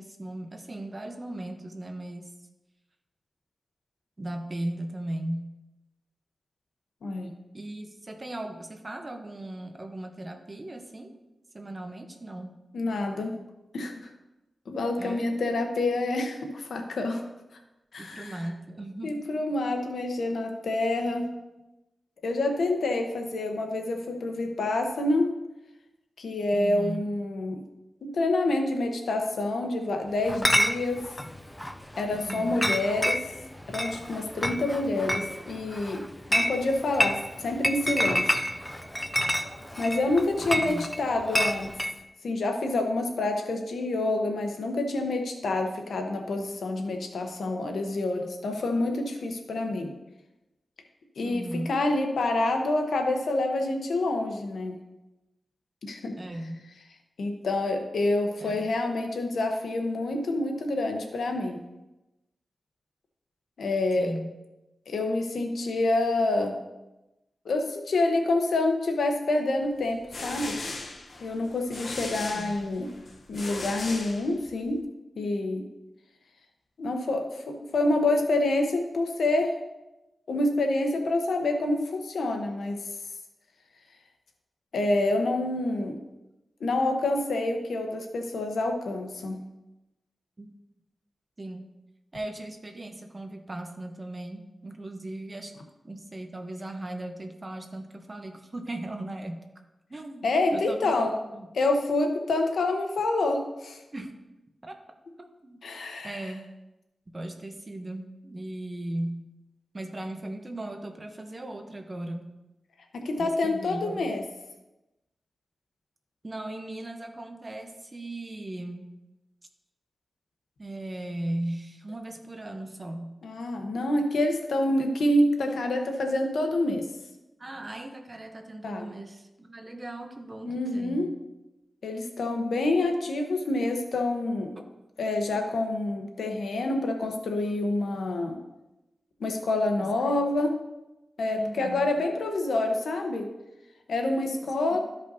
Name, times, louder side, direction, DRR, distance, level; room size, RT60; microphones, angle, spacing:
voice 1, 0.0-2.3 4.2-5.5 7.5-11.1 11.5-12.5 15.0-15.4 18.0-19.2 26.5-27.1 32.1-32.7 40.6-40.8 51.2-51.8 56.2-56.6 58.4-58.7 64.0-64.4 72.1-72.7 90.4-90.5 91.4-91.7 92.1-95.6 95.8-99.4 99.9-101.5 103.9-104.2 104.6-104.8 105.2-105.6 106.0-106.5 107.1-109.2 109.7-112.2 113.2-114.1 116.2-118.9 120.6-123.2 127.4-131.1 139.8-140.2 141.4-141.9 144.7-144.8, right 1 dB, 30° right, 5 dB, 0.9 m, -37 dB
voice 2, 12.7-13.4 13.7-14.1 14.7-17.2 17.9-18.4 19.0-21.3 22.2-25.3 26.2-27.6 28.0-31.0 32.0-33.2 33.7-36.0 36.3-38.4 39.8-41.7 42.2-49.9 51.2-54.8 55.8-56.1 57.2-61.6 63.6-64.1 64.9-66.6 67.4-70.6 71.2-72.9 73.3-74.8 75.2-75.6 76.8-79.5 80.3-82.8 84.7-86.0 86.6-89.4 100.2-101.1 101.5-103.8 105.6-106.3 112.9-114.2 123.2-126.9 128.6-128.9 130.5-131.1 131.8-134.5 135.0-138.4 139.2-140.6 141.2-143.3 143.9-144.8, left 2 dB, 90° left, 4 dB, 1.0 m, -27 dB
Chatter / Chink clink, 30.3-42.0, equal, 10° left, 0.4 m, -29 dB
sound 1, 69.8-74.7, left 2 dB, 55° left, 1.0 m, -38 dB
13.0 x 5.3 x 2.8 m, 1.0 s
wide cardioid pair, 100°, 0 cm